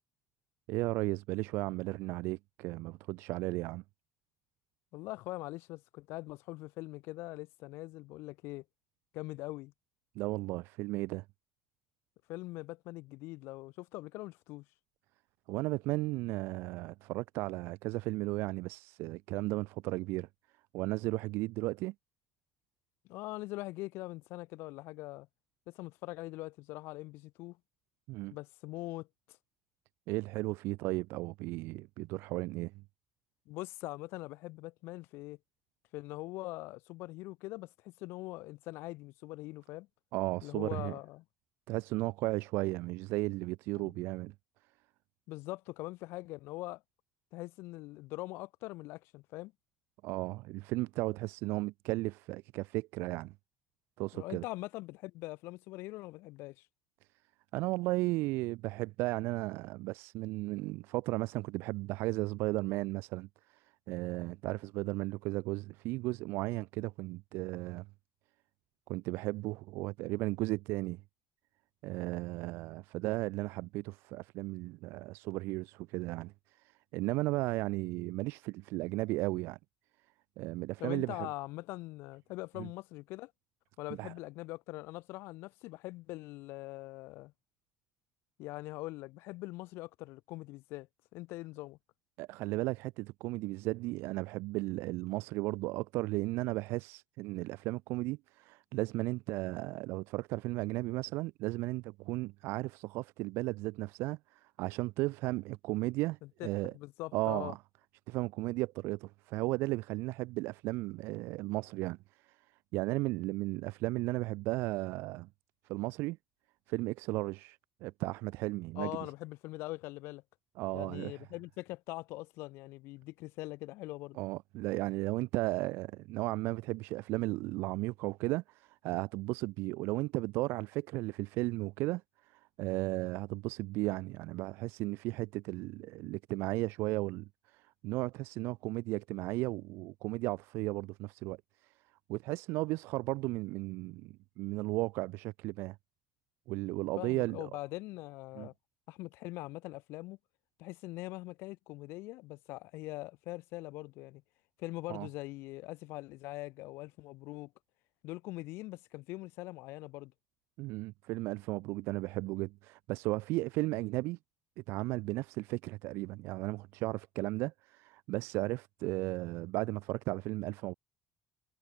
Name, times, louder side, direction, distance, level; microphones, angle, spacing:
voice 1, 0.7-3.8 10.1-11.2 15.5-20.3 20.7-21.9 28.1-28.4 30.1-32.8 40.1-41.0 41.7-44.3 50.0-53.3 54.0-54.4 57.5-63.3 63.9-67.8 68.9-71.0 71.8-76.3 76.9-79.6 80.4-81.3 82.6-82.7 84.0-84.1 92.2-106.7 107.1-107.6 108.1-112.0 112.7-115.3 115.7-116.2 116.7-119.0 120.6-121.2 124.2-141.4 142.1-145.8 146.5-147.5 148.3-148.5 154.9-155.1 160.6-164.2 164.7-170.7, right 21 dB, 80° right, 1.4 m, -35 dB
voice 2, 4.9-8.6 9.1-9.7 12.3-14.6 23.1-25.3 25.7-27.6 28.3-29.4 33.5-35.4 35.9-39.9 40.4-41.2 43.8-43.9 45.3-46.8 47.3-49.5 54.1-56.6 80.8-83.3 83.8-87.3 88.4-91.8 106.2-107.5 118.7-120.2 120.7-124.2 147.0-148.5 148.9-150.2 150.6-154.2 154.6-157.5 158.0-160.1, left 20 dB, 80° left, 4.1 m, -42 dB
cardioid pair, 160°, 4 cm